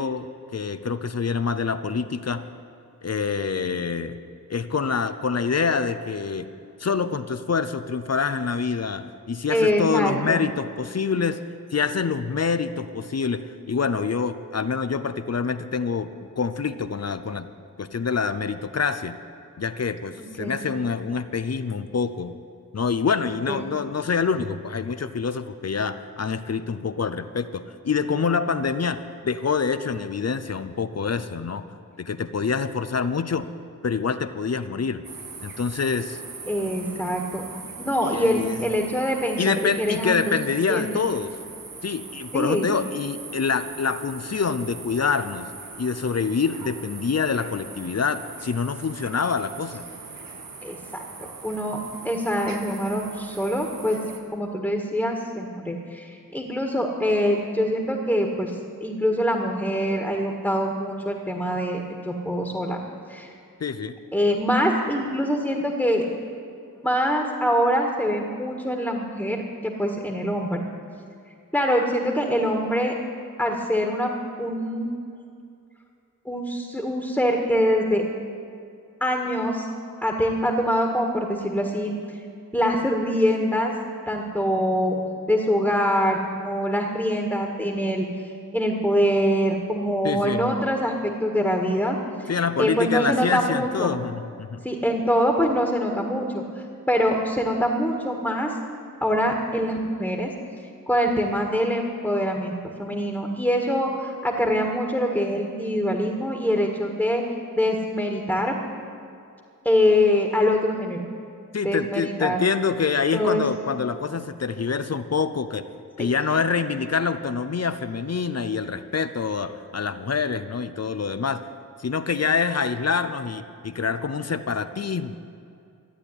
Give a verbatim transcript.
que creo que eso viene más de la política, eh, es con la, con la idea de que solo con tu esfuerzo triunfarás en la vida, y si haces Exacto. todos los méritos posibles, si haces los méritos posibles, y bueno, yo, al menos yo particularmente tengo conflicto con la, con la cuestión de la meritocracia, ya que pues okay. se me hace un, un espejismo un poco, ¿no? Y bueno, y no, no, no soy el único, pues hay muchos filósofos que ya han escrito un poco al respecto, y de cómo la pandemia dejó de hecho en evidencia un poco eso, ¿no? De que te podías esforzar mucho, pero igual te podías morir. Entonces... Exacto. No, y el, el hecho de pensar... Y, depend, que, y que dependería de todos. Sí, y por sí. eso te digo, y la, la función de cuidarnos y de sobrevivir dependía de la colectividad, si no, no funcionaba la cosa. Exacto. Uno, esa hermano solo, pues como tú lo decías, se muere. Incluso eh, yo siento que pues incluso la mujer ha adoptado mucho el tema de yo puedo sola. Sí, sí. Eh, más, incluso siento que más ahora se ve mucho en la mujer que pues en el hombre. Claro, siento que el hombre, al ser una, un, un, un ser que desde años ha, te, ha tomado, como por decirlo así, las riendas, tanto de su hogar, como las riendas en el, en el poder, como sí, sí. en otros aspectos de la vida. Sí, en la política, eh, pues no en la ciencia, en todo. Sí, en todo pues no se nota mucho, pero se nota mucho más ahora en las mujeres, con el tema del empoderamiento femenino, y eso acarrea mucho lo que es el individualismo y el hecho de desmeritar eh, al otro género. Sí, te, te, te entiendo que ahí es cuando, cuando la cosa se tergiversa un poco, que, que ya no es reivindicar la autonomía femenina y el respeto a, a las mujeres, ¿no? Y todo lo demás, sino que ya es aislarnos y, y crear como un separatismo.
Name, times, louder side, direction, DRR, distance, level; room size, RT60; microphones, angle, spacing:
voice 1, 0.0-2.5 3.0-4.2 4.5-6.5 6.8-11.4 11.7-16.1 16.4-17.5 17.8-19.2 19.6-22.3 22.7-31.6 32.0-33.5 33.8-35.0 35.4-36.2 38.0-38.6 39.4-41.3 41.8-45.5 45.8-49.8 63.6-63.9 90.0-90.5 92.3-94.6 111.5-115.6 116.0-121.4 121.8-125.2, left 5 dB, 50° left, 11 dB, 0.7 m, -26 dB
voice 2, 9.5-10.4 20.4-20.6 23.5-23.6 36.5-37.4 37.8-40.2 40.7-40.9 42.3-42.7 50.6-50.8 51.4-51.8 52.0-54.0 54.3-58.5 58.8-62.8 63.1-63.3 64.1-66.1 66.8-70.6 71.5-72.9 73.4-74.1 74.4-75.0 76.3-78.1 79.0-79.6 80.0-81.9 82.5-83.7 84.1-85.0 85.3-86.2 86.4-88.1 88.5-92.0 92.6-94.0 94.6-96.4 96.9-98.5 99.0-100.3 100.9-102.5 102.8-107.2 107.6-108.6 109.7-111.0 111.6-112.4 113.1-113.4 116.0-116.1, equal, 5° left, 1 dB, 1.8 m, -24 dB
sound 1, 35.0-54.2, right 4 dB, 85° right, 1.5 m, -40 dB
13.5 x 8.8 x 10.0 m, 2.4 s
wide cardioid pair, 70°, 34 cm